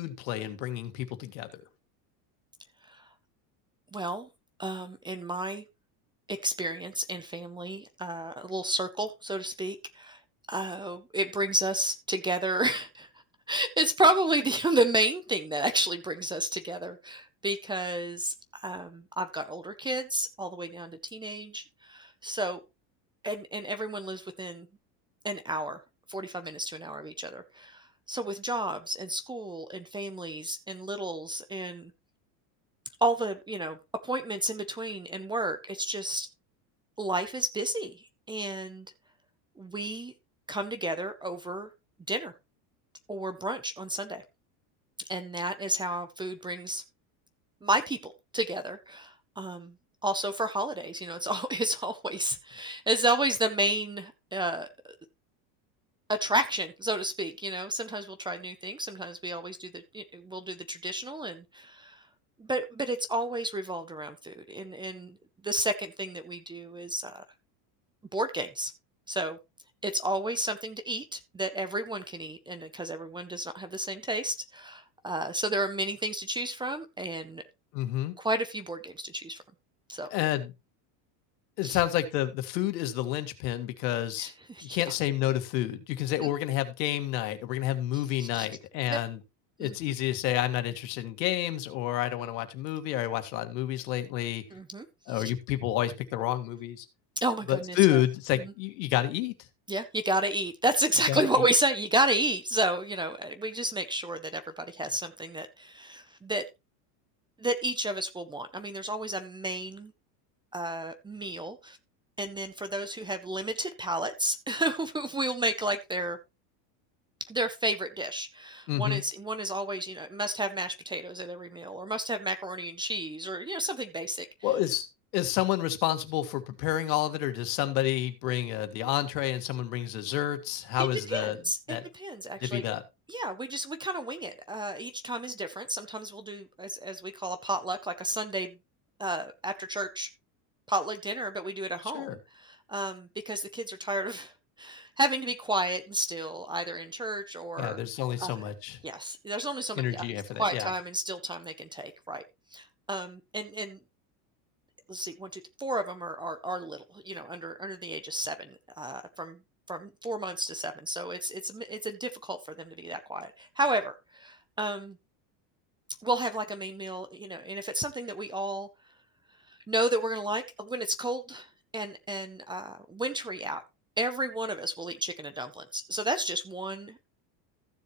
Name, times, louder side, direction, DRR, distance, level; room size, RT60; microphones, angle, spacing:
voice 1, 0.0-1.6 77.7-78.1 80.1-80.5 81.6-84.3 84.6-89.2 89.6-94.4 95.1-96.9 97.5-99.3 101.1-101.3 118.7-119.0 124.4-124.9 125.1-131.4 131.7-131.8 132.4-132.8 141.9-142.2 147.6-148.8 149.8-150.7, left 14 dB, 80° left, 8 dB, 2.0 m, -29 dB
voice 2, 3.9-4.3 4.6-5.6 6.3-10.2 10.5-13.1 13.5-22.6 23.2-24.7 25.2-25.8 26.1-31.9 33.0-33.8 34.0-36.3 37.0-37.9 38.3-38.9 39.6-40.1 40.5-41.7 42.1-42.3 43.1-44.2 45.1-46.8 47.6-49.7 50.0-54.7 56.1-62.0 62.4-65.2 65.4-67.2 68.1-68.7 69.1-69.4 69.8-77.4 78.2-79.4 79.9-80.1 81.6-81.8 84.2-84.8 88.2-88.5 88.9-89.0 89.6-89.7 94.5-95.2 97.2-98.0 98.4-98.5 99.7-106.4 107.4-109.9 110.5-111.8 112.2-116.2 117.3-124.3 131.1-132.6 133.1-138.5 139.0-140.1 140.7-144.3 144.6-147.8 148.2-148.3 148.8-150.1 150.4-152.2 152.5-153.8 154.9-159.4 159.7-165.0 166.0-168.7 169.7-171.5 171.7-173.6 174.0-177.0, right 1 dB, 10° right, 12 dB, 0.6 m, -32 dB
15.0 x 6.9 x 3.1 m, 0.24 s
supercardioid pair, 140°, 50 cm